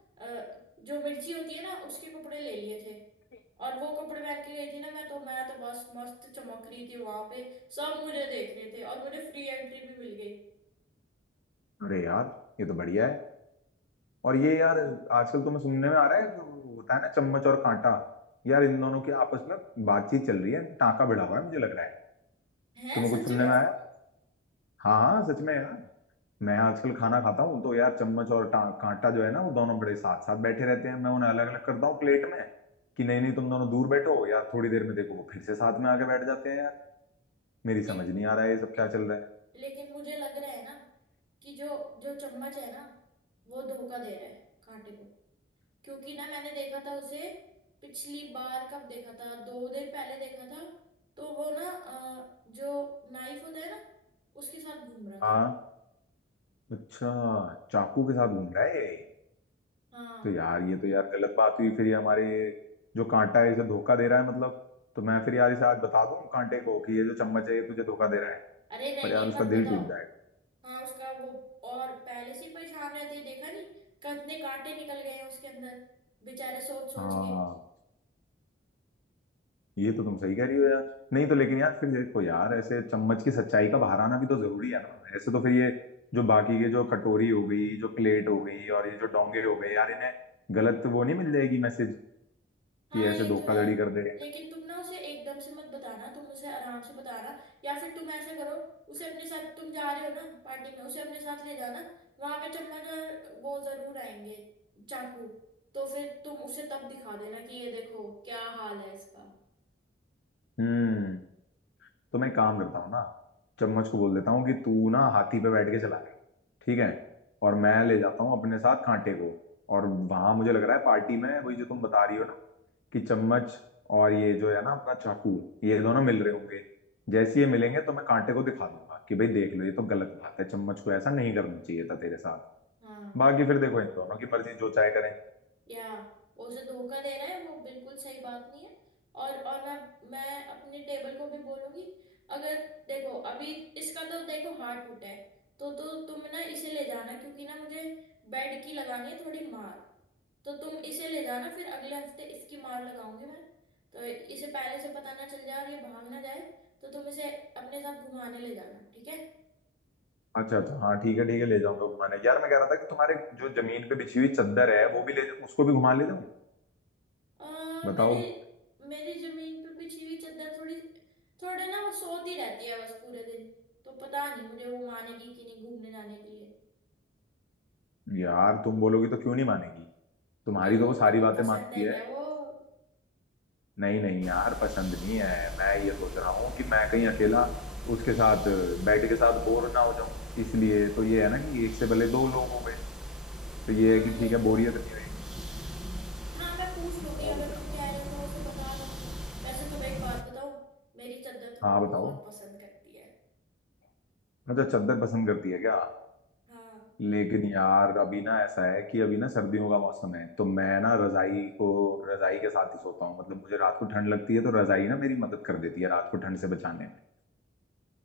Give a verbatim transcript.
अ, जो मिर्ची होती है ना उसके कपड़े ले लिए थे। और वो कपड़े पहन के गई थी ना मैं, तो मैं तो बस मस्त चमक रही थी वहां पे। सब मुझे देख रहे थे और मुझे फ्री एंट्री भी मिल गई। अरे यार, ये तो बढ़िया है। और ये यार, आजकल तो मैं सुनने में आ रहा है, जो होता है ना चम्मच और कांटा, यार इन दोनों की आपस में बातचीत चल रही है, टाँका भिड़ा हुआ है मुझे लग रहा है। हैं, तुम्हें कुछ सच सुनने में में? आया? हाँ हाँ, सच में यार। मैं आजकल खाना खाता हूँ तो यार चम्मच और टा- कांटा जो है ना, वो दोनों बड़े साथ साथ बैठे रहते हैं। मैं उन्हें अलग अलग करता हूँ प्लेट में कि नहीं नहीं तुम दोनों दूर बैठो, यार थोड़ी देर में देखो वो फिर से साथ में आके बैठ जाते हैं यार। मेरी समझ नहीं आ रहा है ये सब क्या चल रहा है। लेकिन मुझे लग रहा है ना कि जो जो चम्मच है ना वो धोखा दे रहा है कांटे को। क्योंकि ना मैंने देखा था उसे पिछली बार, कब देखा था, दो दिन पहले देखा था। तो वो ना अ, जो नाइफ होता है ना उसके साथ घूम रहा था। हाँ। अच्छा, चाकू के साथ घूम रहा है ये? तो हाँ। यार ये तो यार गलत बात हुई फिर। ये हमारे जो कांटा है इसे धोखा दे रहा है मतलब। तो मैं फिर यार इसे आज बता दूं कांटे को कि ये जो चम्मच है ये तुझे धोखा दे रहा है। अरे पर यार नहीं, उसका मत दिल टूट बताओ। जाएगा। हाँ, उसका वो और पहले से ही परेशान रहती है, देखा नहीं कितने कांटे निकल गए हैं उसके अंदर, बेचारे सोच सोच के। हाँ, ये तो तुम सही कह रही हो यार। नहीं तो लेकिन यार फिर देखो यार, ऐसे चम्मच की सच्चाई का बाहर आना भी तो जरूरी है ना। ऐसे तो फिर ये जो बाकी के जो कटोरी हो गई, जो प्लेट हो गई और ये जो डोंगे हो गए यार, इन्हें गलत वो नहीं मिल जाएगी मैसेज कि हाँ ऐसे ये तो है। धोखाधड़ी कर दे रहे हैं। लेकिन तुम ना उसे एकदम से मत बताना, तुम उसे आराम से बताना। या फिर तुम ऐसा करो, उसे अपने साथ, तुम जा रहे हो ना पार्टी में, उसे अपने साथ ले जाना। वहां पे चम्मच और वो जरूर आएंगे, चाकू। तो फिर तुम उसे तब दिखा देना कि ये देखो क्या हाल है इसका। हम्म। तो मैं एक काम करता हूँ ना, चम्मच को बोल देता हूँ कि तू ना हाथी पे बैठ के चला ले, ठीक है? और मैं ले जाता हूँ अपने साथ कांटे को। और वहां मुझे लग रहा है पार्टी में वही जो तुम बता रही हो ना, कि चम्मच और ये जो है ना अपना चाकू, ये दोनों मिल रहे होंगे। जैसे ये मिलेंगे तो मैं कांटे को दिखा दूंगा कि भाई देख लो, ये तो गलत बात है, चम्मच को ऐसा नहीं करना चाहिए था तेरे साथ। हाँ। बाकी फिर देखो इन दोनों की मर्जी, जो चाहे करें। या वो उसे धोखा दे रहा है, वो बिल्कुल सही बात नहीं है। और और मैं मैं अपने टेबल को भी बोलूंगी। अगर देखो अभी इसका तो देखो हाथ टूटा है, तो तो तुम ना इसे ले जाना, क्योंकि ना मुझे बेड की लगानी है थोड़ी मार। तो तुम इसे ले जाना, फिर अगले हफ्ते इसकी मार लगाऊंगी मैं। तो इसे पहले से पता ना चल जाए और ये भाग ना जाए। तो तुम इसे अपने साथ घुमाने ले जाना, ठीक है? अच्छा अच्छा, हाँ ठीक है ठीक है, ले जाऊंगा घुमाने। यार मैं कह रहा था कि तुम्हारे जो जमीन पे बिछी हुई चादर है वो भी ले जाऊं, उसको भी घुमा ले जाऊं? आ, मेरे बताओ। मेरी जमीन पे बिछी हुई चादर थोड़ी, थोड़े ना वो सोती रहती है बस पूरे दिन। तो पता नहीं मुझे वो मानेगी कि नहीं घूमने जाने के लिए। यार तुम बोलोगी तो क्यों नहीं मानेगी? तुम्हारी तो क्यों, वो सारी तुम्हें बातें पसंद मानती है है। क्या वो? नहीं नहीं यार, पसंद नहीं है। मैं ये सोच रहा हूँ कि मैं कहीं अकेला उसके साथ बेड के साथ बोर ना हो जाऊं, इसलिए तो ये है ना कि एक से भले दो लोग हो गए। तो ये है कि हाँ ठीक ये है, तो है। बोरियत नहीं रहेगी। हाँ मैं पूछ लूंगी, और अगर क्या। तुम कह रहे हो तो उसे बता दूंगी। वैसे तुम्हें एक बात बताऊँ, मेरी चादर हाँ तुम्हें बताओ। बहुत पसंद करती है। अच्छा, चद्दर पसंद करती है क्या? हाँ। लेकिन यार अभी ना ऐसा है कि अभी ना सर्दियों का मौसम है, तो मैं ना रजाई को रजाई के साथ ही सोता हूँ। मतलब मुझे रात को ठंड लगती है तो रजाई ना मेरी मदद कर देती है रात को ठंड से बचाने में।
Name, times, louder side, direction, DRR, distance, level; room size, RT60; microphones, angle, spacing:
voice 1, 0.8-3.0 3.6-10.4 22.7-23.6 37.8-38.0 39.5-40.8 41.4-42.9 43.4-44.4 44.7-45.1 45.8-47.3 47.8-50.7 51.2-53.8 54.3-55.4 59.9-60.3 68.7-69.9 70.6-73.7 74.0-75.8 76.2-77.4 92.9-93.7 94.1-101.9 102.2-104.4 104.9-105.3 105.7-109.3 132.8-133.2 135.7-136.1 136.4-138.7 139.1-141.9 142.3-145.2 145.6-147.9 148.2-149.8 150.4-153.4 153.9-156.5 156.8-159.2 167.4-168.3 168.8-170.9 171.4-173.5 173.8-176.5 180.6-182.6 193.9-194.8 196.3-200.6 200.9-203.1 206.5-206.9, right 1 dB, 30° right, 0 dB, 4.1 m, -39 dB
voice 2, 11.8-12.3 12.6-13.2 14.2-18.0 18.4-21.9 23.0-23.7 24.8-25.8 26.4-32.5 33.0-36.7 37.6-39.3 55.2-55.5 56.9-59.0 60.2-62.5 62.9-64.5 65.0-68.4 69.0-70.1 77.0-77.5 79.8-80.8 81.1-85.7 86.1-90.1 90.5-91.9 92.9-94.1 110.6-111.2 112.1-113.1 113.6-116.0 116.7-117.0 117.4-119.3 119.7-122.3 122.9-123.6 123.9-126.6 127.1-132.4 133.1-135.1 160.3-166.2 167.8-168.2 178.1-179.8 180.5-182.0 183.8-187.5 187.9-190.1 190.4-192.8 193.7-195.1 197.2-197.4 201.6-202.2 204.5-205.9 207.0-216.9, left 4 dB, 75° left, 8 dB, 0.7 m, -26 dB
sound 1, 184.2-200.2, equal, 5° right, 1.0 m, -39 dB
12.0 x 7.8 x 7.0 m, 0.82 s
head